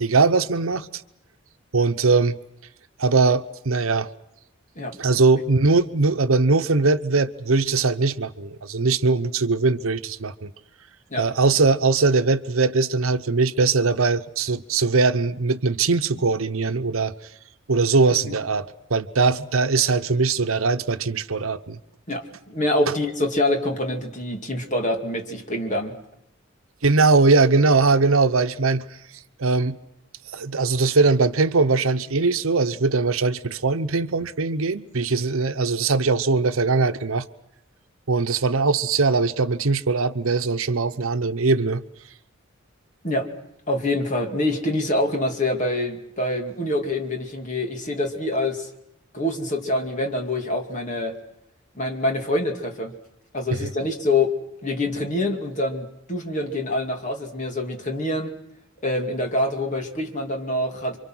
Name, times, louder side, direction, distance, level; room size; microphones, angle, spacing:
voice 1, 0.0-0.9 1.7-2.4 3.0-4.1 5.0-10.5 11.2-17.1 17.7-21.8 22.9-23.0 26.8-28.8 29.4-29.8 30.3-37.3 38.1-41.8 53.5-53.7, right 4 dB, 80° right, 0.9 m, -21 dB
voice 2, 4.8-5.2 11.1-11.3 22.1-26.0 43.0-43.3 43.7-48.7 49.1-51.1 51.8-52.9 53.3-54.3 54.6-58.3 58.8-61.0, left 1 dB, 35° left, 2.5 m, -25 dB
28.0 x 24.5 x 6.2 m
head